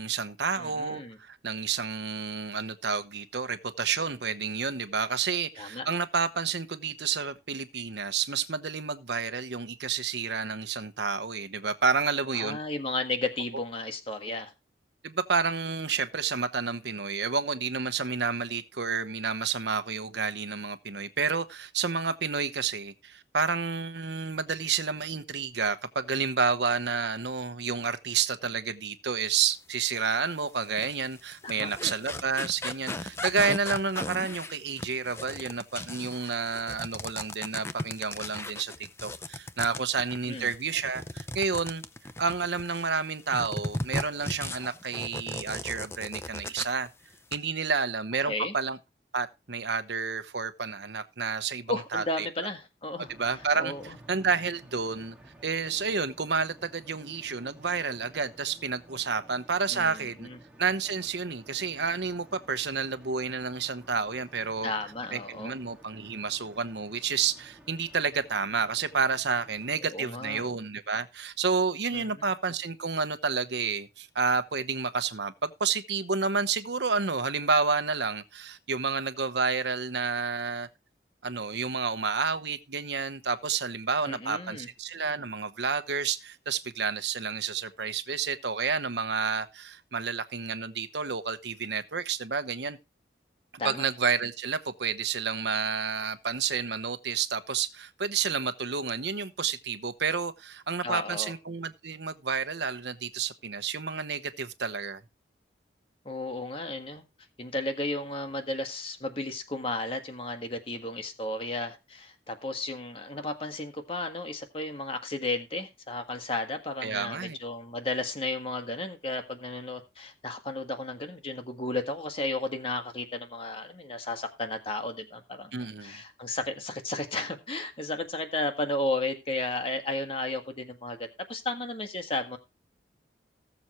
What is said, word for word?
isang tao, Mm, ng isang ano tawag dito, reputasyon, puwedeng 'yun, 'di ba? Kasi tama. ang napapansin ko dito sa Pilipinas, mas madaling mag-viral yung ikasisira ng isang tao, eh, 'di ba? Parang alam mo 'yun. Ah, yung mga negatibong, ah, istorya. 'Di ba parang siyempre sa mata ng Pinoy, ewan ko, hindi naman sa minamaliit ko or minamasama ko yung ugali ng mga Pinoy, pero sa mga Pinoy kasi parang madali sila maintriga kapag halimbawa na ano, yung artista talaga dito is sisiraan mo kagaya niyan, may anak sa labas, ganyan. Kagaya na lang nung nakaraan yung kay A J Rabal, yun na pa, yung na ano ko lang din, napakinggan ko lang din sa TikTok na kung saan Hmm, in-interview siya. Ngayon, ang alam ng maraming tao, meron lang siyang anak kay Alger Abrenica na isa. Hindi nila alam, meron pa okey. palang at may other four pa na anak na sa Oh, ibang ang tatay dami pa. pala. Oo, Oh, 'di ba? Parang oo. nang dahil dun is ayun, kumalat agad yung issue, nag-viral agad ta's pinag-usapan. Para sa akin, Mm, nonsense yun, eh, kasi aanuhin mo pa personal na buhay na ng isang tao yan pero tama, oo. pakikialaman mo, panghihimasukan mo, which is hindi talaga tama kasi para sa akin Oo negative nga, na yun, 'di ba? So, yun yung mm. napapansin kong ano talaga, eh, ah, puwedeng makasama. 'Pag positibo naman siguro ano, halimbawa na lang, yung mga nagva-viral na ano, yung mga umaawit ganyan, tapos halimbawa Mm, napapansin sila ng mga vloggers, ta's bigla na silang isa-surprise visit o kaya ng mga malalaking ano dito, local T V networks, 'di ba, ganyan. Kapag tama. nag-viral sila pupuwede silang mapansin, ma-notice tapos puwede silang matulungan, 'yun yung positibo. Pero ang Oo, napapansin kong madaling mag-viral lalo na dito sa Pinas yung mga negative talaga. oo nga, eh, 'no? Yun talaga yung, ah, madalas mabilis kumalat yung mga negatibong istorya. Tapos yung ang napapansin ko pa ano, isa pa yung mga aksidente sa kalsada parang, Kaya ah, nga, eh. medyo madalas na yung mga gano'n kaya 'pag nanonood nakapanood ako ng gano'n medyo nagugulat ako kasi ayoko din nakakakita ng mga alam mo yun, nasasaktan na tao, 'di ba? Parang Mm. ang sakit sakit-sakit ang sakit-sakit na panoorin kaya ay ayaw na ayaw ko din ng mga gano'n. Tapos tama naman yung sinasabi mo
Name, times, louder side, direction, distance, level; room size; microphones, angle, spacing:
voice 1, 0.0-12.6 15.0-38.7 39.0-41.8 42.2-46.9 47.3-48.8 49.1-52.3 53.2-55.1 55.4-60.3 60.6-64.7 65.1-80.7 81.2-92.8 93.6-105.0 116.8-117.4 125.5-126.0, right 5 dB, 75° right, 1.0 m, -30 dB
voice 2, 0.6-1.2 5.6-5.9 12.3-14.5 31.4-31.7 40.3-40.5 48.2-48.5 51.7-53.1 53.6-54.0 59.7-60.4 64.6-65.6 69.9-70.5 71.9-72.3 84.0-84.7 93.6-93.8 100.8-101.3 106.0-107.0 107.4-132.4, left 2 dB, 30° left, 1.6 m, -33 dB
sound 1, 29.9-30.1 30.6-42.9 43.3-46.9 47.1-47.4, left 2 dB, 15° left, 0.6 m, -37 dB
sound 2, 53.0-69.8, right 1 dB, 5° right, 2.3 m, -54 dB
19.0 x 7.2 x 3.1 m
head